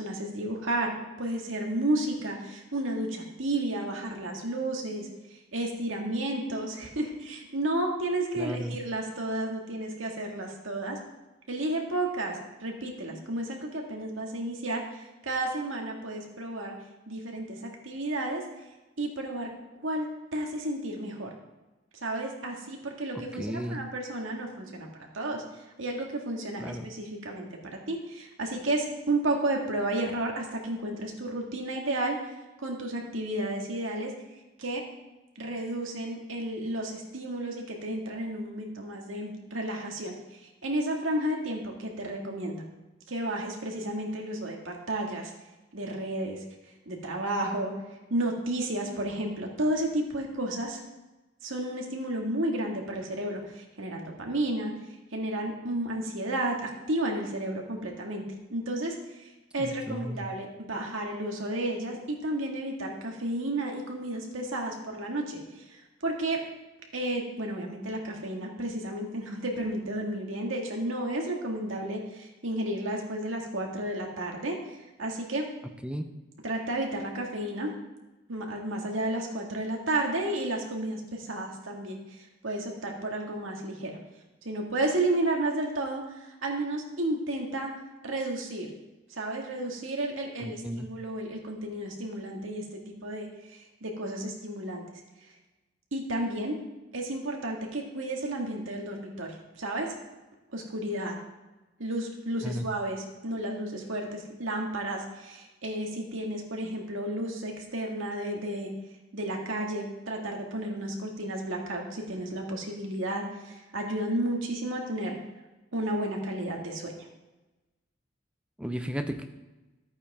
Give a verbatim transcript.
haces dibujar, puede ser música, una ducha tibia, bajar las luces, estiramientos. No tienes que Claro. elegirlas todas, no tienes que hacerlas todas. Elige pocas, repítelas. Como es algo que apenas vas a iniciar, cada semana puedes probar diferentes actividades y probar cuál te hace sentir mejor. ¿Sabes? Así, porque lo que funciona para Okey, una persona no funciona para todos. Hay algo que funciona claro. específicamente para ti. Así que es un poco de prueba y error hasta que encuentres tu rutina ideal con tus actividades ideales que reducen el- los estímulos y que te entran en un momento más de relajación. En esa franja de tiempo que te recomiendo que bajes precisamente el uso de pantallas, de redes, de trabajo, noticias, por ejemplo, todo ese tipo de cosas son un estímulo muy grande para el cerebro, generan dopamina, generan mm, ansiedad, activan el cerebro completamente. Entonces, es Entiendo. recomendable bajar el uso de ellas y también evitar cafeína y comidas pesadas por la noche, porque, eh, bueno, obviamente la cafeína precisamente no te permite dormir bien, de hecho no es recomendable ingerirla después de las cuatro de la tarde, así que Okey, trata de evitar la cafeína ma- más allá de las cuatro de la tarde y las comidas pesadas también. Puedes optar por algo más ligero. Si no puedes eliminarlas del todo, al menos intenta reducir, ¿sabes? Reducir el, el- el entiendo. estímulo, el, el contenido estimulante y este tipo de, de cosas estimulantes. Y también es importante que cuides el ambiente del dormitorio, ¿sabes? Oscuridad, luz, luces Claro, suaves, no las luces fuertes, lámparas. Eh, si tienes, por ejemplo, luz externa de, de- de la calle, tratar de poner unas cortinas blackout si tienes la posibilidad, ayudan muchísimo a tener una buena calidad de sueño. oye, fíjate que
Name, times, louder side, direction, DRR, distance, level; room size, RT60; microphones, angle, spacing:
voice 1, 0.0-5.1 5.5-11.0 11.5-16.7 17.1-18.4 19.0-19.5 19.8-21.3 22.0-24.9 25.1-25.4 25.8-32.2 32.6-34.1 34.6-34.8 35.4-40.2 40.6-42.6 43.1-45.3 45.7-46.4 46.9-47.7 48.1-50.8 51.4-54.7 55.1-58.2 58.5-66.4 66.9-75.4 76.4-77.7 78.3-84.0 84.4-87.7 88.0-88.7 89.1-95.0 95.9-96.5 96.9-99.9 100.5-101.2 101.8-108.7 109.1-115.2 115.7-116.9, right 1 dB, 75° right, 0 dB, 2.0 m, -32 dB
voice 2, 8.4-8.8 23.1-23.8 26.6-26.9 59.6-60.2 75.8-76.0 90.4-90.9 102.4-102.7 118.6-119.2, equal, 5° right, 6 dB, 0.7 m, -34 dB
13.5 x 8.8 x 3.6 m, 1.1 s
head